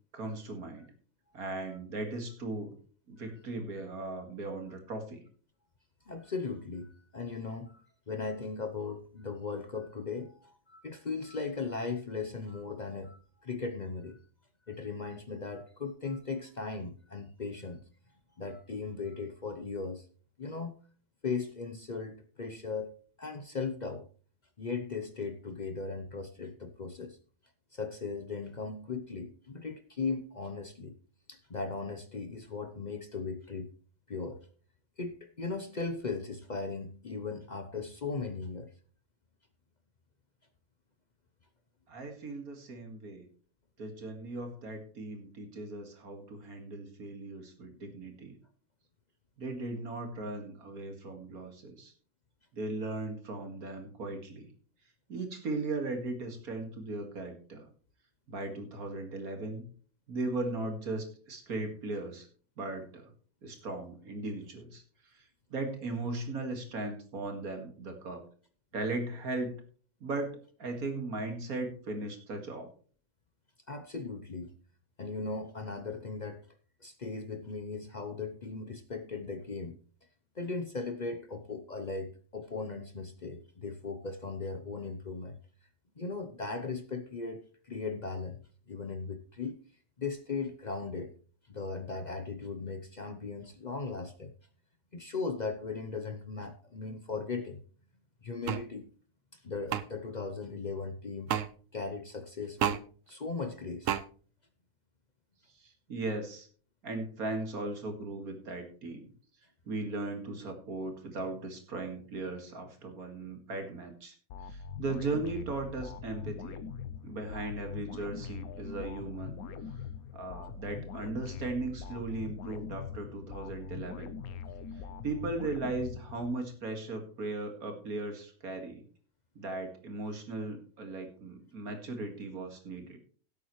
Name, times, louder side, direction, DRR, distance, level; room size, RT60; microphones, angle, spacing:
voice 1, 0.1-0.9 1.3-2.8 3.1-5.2 41.9-43.2 43.8-48.3 49.4-51.9 52.5-54.4 55.1-57.7 58.3-59.7 60.1-62.3 62.6-63.1 63.4-64.8 65.5-68.2 68.7-69.6 70.0-72.7 105.9-106.5 106.8-109.1 109.7-114.1 114.5-116.6 117.0-119.3 120.1-124.1 125.0-128.8 129.4-133.0, right 2 dB, 85° right, 5 dB, 2.4 m, -37 dB
voice 2, 6.1-14.2 14.7-17.8 18.4-20.1 20.4-20.7 21.2-22.9 23.2-24.1 24.6-27.2 27.7-31.0 31.3-33.7 34.1-34.4 35.0-38.7 73.7-74.5 75.0-76.4 76.8-79.8 80.3-85.4 86.0-88.4 88.7-89.6 90.0-91.1 91.5-94.3 94.9-97.6 98.2-98.9 99.3-101.4 101.7-102.8 103.1-103.9, left 4 dB, 40° left, 8 dB, 0.7 m, -38 dB
sound 1, 98.5-98.6 99.7-99.8 101.3-101.5 102.6-102.8 103.9-104.0, right 10 dB, 70° right, 1.0 m, -29 dB
sound 2, 114.3-126.6, left 6 dB, 85° left, 1.1 m, -42 dB
16.5 x 8.4 x 3.1 m, 0.42 s
omnidirectional pair, 1.5 m